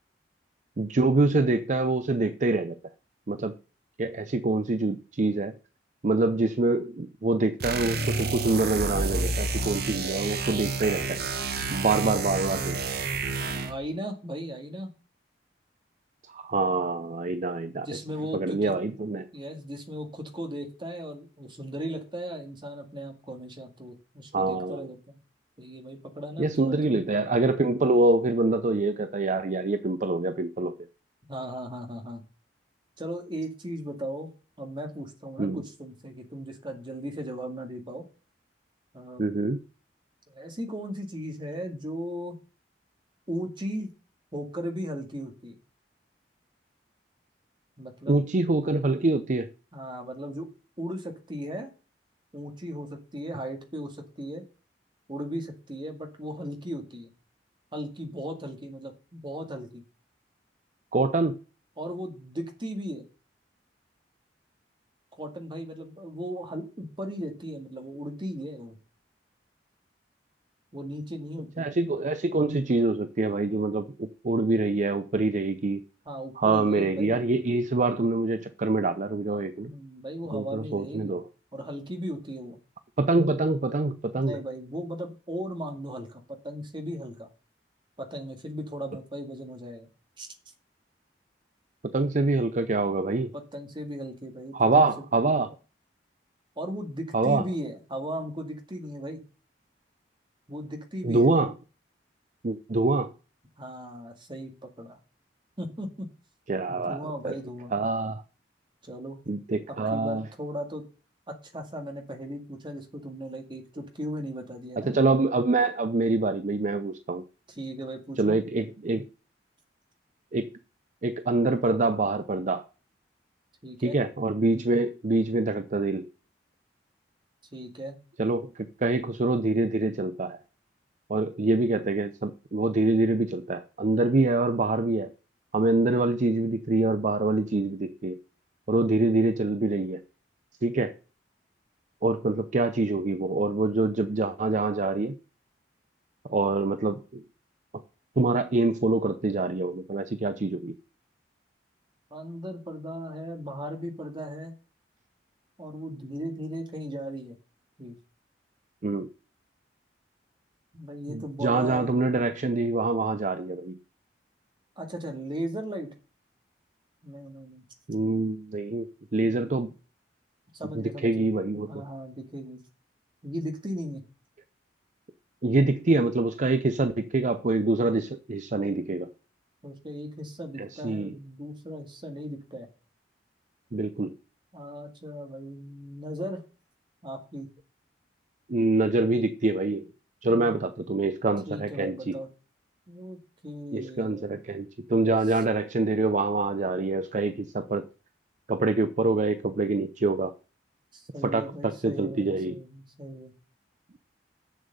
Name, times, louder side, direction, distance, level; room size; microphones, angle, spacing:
voice 1, 0.8-2.8 3.3-3.6 4.0-5.6 6.0-11.2 11.7-12.8 16.3-17.9 18.3-19.3 24.3-24.8 26.4-30.7 35.4-35.6 39.2-39.6 48.1-49.5 60.9-61.4 71.6-75.8 76.4-79.7 80.3-81.2 83.0-84.4 91.8-93.3 94.5-95.5 97.1-97.4 101.0-101.5 102.4-103.1 106.5-107.3 107.7-108.2 109.3-110.3 114.9-117.2 118.2-119.1 120.3-120.5 121.0-122.6 123.8-126.0 128.2-128.5 128.8-130.4 131.1-135.1 135.5-138.2 138.7-140.0 140.6-140.9 142.0-145.1 146.3-147.2 148.2-150.7 158.8-159.1 161.1-163.8 167.9-168.9 169.1-169.7 170.7-171.8 175.4-179.1 180.6-181.1 183.7-184.1 188.5-189.8 190.2-192.2 193.7-197.8 198.5-200.3 201.2-202.6, right 2 dB, 45° right, 0.6 m, -25 dB
sound 1, 7.6-13.8, right 3 dB, 60° right, 1.2 m, -30 dB
voice 2, 13.3-14.9 17.8-18.7 19.3-25.2 25.6-27.1 31.3-32.2 33.0-34.3 34.6-38.0 38.9-39.3 40.3-42.4 43.3-43.9 44.3-45.6 47.8-48.2 49.7-50.5 50.8-51.7 52.3-54.4 55.1-57.1 57.7-59.8 61.8-63.0 65.1-68.8 70.7-71.7 76.1-77.4 79.6-81.2 81.5-82.6 84.1-87.3 88.0-89.9 90.2-90.3 93.3-94.9 96.6-99.2 100.5-101.3 103.6-105.0 105.6-106.1 106.7-107.7 108.8-109.2 109.9-110.8 111.3-115.0 117.6-118.4 123.6-124.0 127.5-128.0 152.1-154.5 155.6-157.4 157.8-158.0 160.7-161.9 164.8-165.9 167.0-167.6 170.5-171.4 171.7-172.6 173.2-174.0 179.6-182.7 184.5-186.4 187.0-187.5 191.5-192.3 192.9-193.2 193.4-194.3 200.9-203.3, equal, 30° right, 2.0 m, -37 dB
7.4 x 7.1 x 6.7 m
head